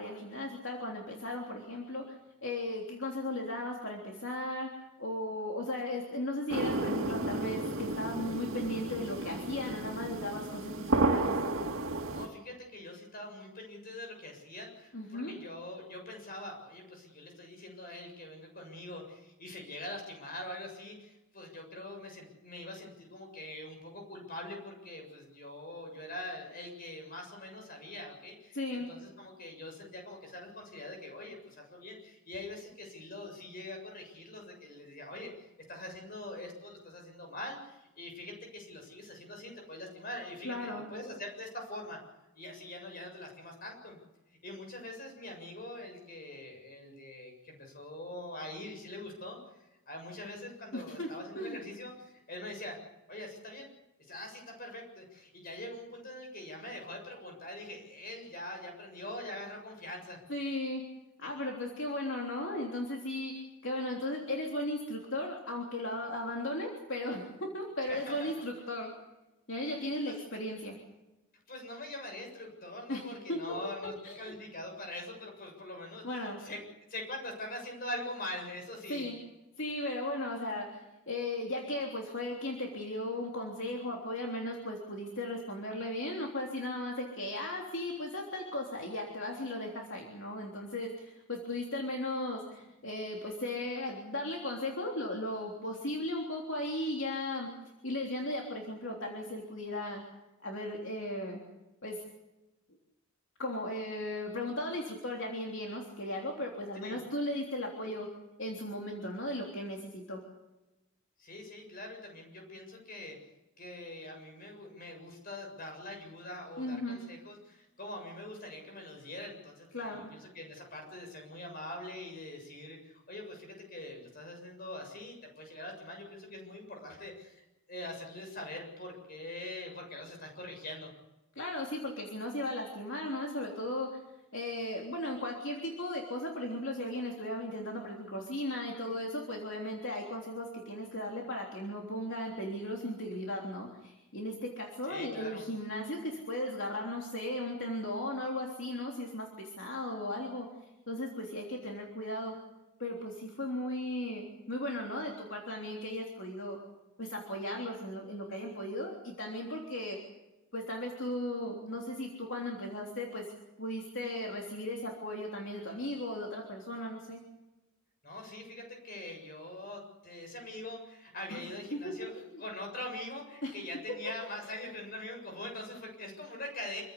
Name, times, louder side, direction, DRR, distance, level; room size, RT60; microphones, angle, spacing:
voice 1, 0.0-2.1 2.4-4.7 5.0-11.3 14.9-15.3 28.5-28.9 40.4-40.9 50.7-51.1 51.3-51.6 60.3-60.8 61.2-63.3 63.6-68.9 69.5-70.7 72.9-73.4 74.0-74.3 76.0-76.4 78.9-79.1 79.6-97.5 97.8-100.0 100.4-101.4 101.8-102.0 103.4-108.1 108.4-110.2 116.6-117.0 119.7-120.1 131.3-134.0 134.3-150.5 150.9-152.3 152.8-156.6 157.0-160.0 160.5-163.2 163.6-167.2 171.3-171.4 171.7-171.9 172.3-172.4 173.4-173.5, left 1 dB, 60° left, 0 dB, 3.4 m, -36 dB
sound 1, 6.5-12.3, right 2 dB, 70° right, 2.4 m, -32 dB
voice 2, 12.1-42.0 42.3-44.0 44.4-52.8 53.1-53.7 54.0-60.2 67.9-68.3 70.0-70.2 71.5-76.6 76.9-79.0 106.8-107.0 111.2-113.2 113.6-130.9 144.8-145.5 168.0-172.1 172.4-176.8, left 1 dB, 40° left, 3 dB, 7.3 m, -43 dB
27.5 x 15.5 x 8.4 m, 1.0 s
head